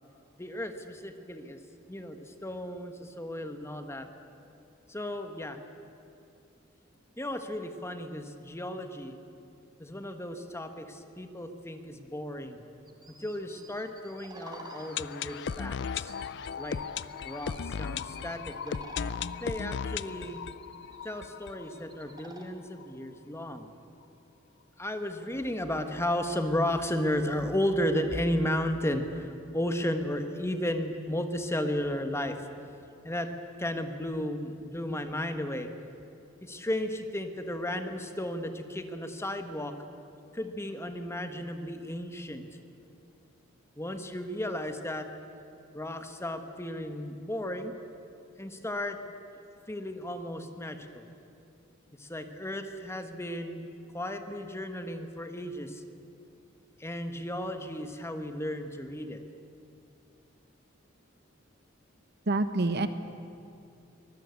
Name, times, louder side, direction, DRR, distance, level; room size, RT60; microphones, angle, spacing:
voice 1, 0.4-1.6 1.9-4.1 4.9-5.6 7.2-9.2 9.8-12.6 13.1-16.1 16.6-16.8 17.2-18.8 19.4-20.4 21.0-23.7 24.8-32.4 33.0-33.3 33.6-35.7 36.4-39.7 40.3-42.4 43.8-45.1 45.7-47.7 48.4-49.0 49.7-51.1 51.9-53.6 53.9-55.8 56.8-59.2, left 1 dB, 15° left, 7 dB, 1.4 m, -34 dB
sound 1, 12.9-22.4, right 2 dB, 20° right, 2.1 m, -52 dB
sound 2, 14.5-22.2 22.5-22.6 22.8-22.9 23.4-23.5, left 6 dB, 60° left, 0.5 m, -37 dB
voice 2, 62.3-62.9, right 2 dB, 55° right, 10 dB, 1.1 m, -26 dB
24.0 x 19.0 x 8.3 m, 2.6 s
head